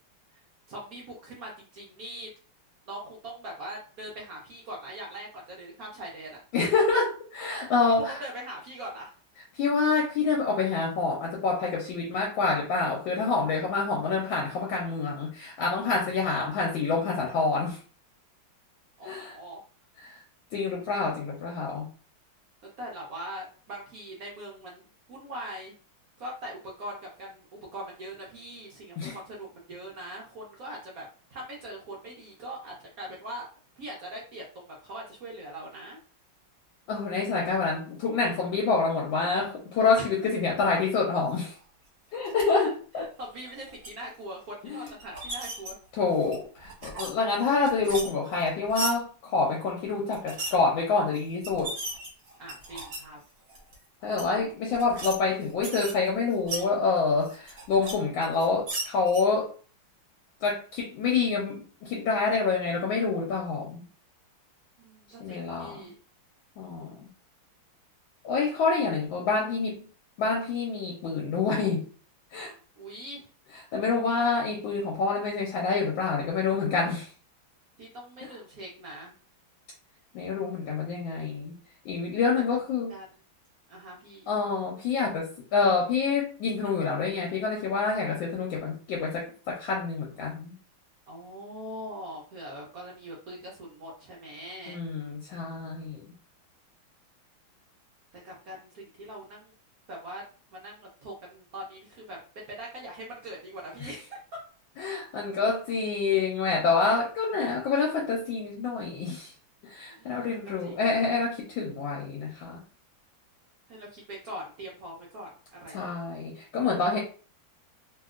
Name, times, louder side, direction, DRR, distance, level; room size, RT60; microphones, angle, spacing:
voice 1, 0.7-2.3 2.9-6.4 7.8-9.2 19.0-19.6 22.8-25.7 26.2-33.5 33.8-36.0 40.0-40.1 42.6-45.8 52.4-53.2 64.8-66.0 72.8-73.3 77.8-79.1 82.9-83.1 83.7-84.2 91.1-94.8 98.1-99.5 99.9-100.2 100.5-104.2 109.9-111.1 113.7-116.0, right 1 dB, 75° right, -3 dB, 0.8 m, -42 dB
voice 2, 6.5-8.2 9.6-17.8 19.0-19.3 20.1-20.2 20.5-21.9 29.0-29.2 36.9-41.5 42.1-42.7 42.9-43.1 44.6-44.9 46.0-51.7 54.0-59.5 60.4-63.8 65.2-65.9 66.6-67.1 68.2-69.8 70.2-71.8 72.3-72.5 73.7-77.1 80.1-81.5 81.8-82.9 84.3-90.5 94.7-96.0 103.8-103.9 104.8-109.3 109.6-112.6 115.7-117.0, left 4 dB, 75° left, 0 dB, 1.3 m, -27 dB
sound 1, 42.3-42.4 43.3-43.9 44.9-45.7 46.1-47.1 47.4-48.9 50.1-50.5 51.1-51.2 51.4-53.0 53.5-53.7 54.1-54.2 54.7-55.1 55.4-56.7 57.2-57.9 58.2-59.2, right 2 dB, 50° right, 1.1 m, -36 dB
3.0 x 2.8 x 2.4 m, 0.40 s
omnidirectional pair, 2.3 m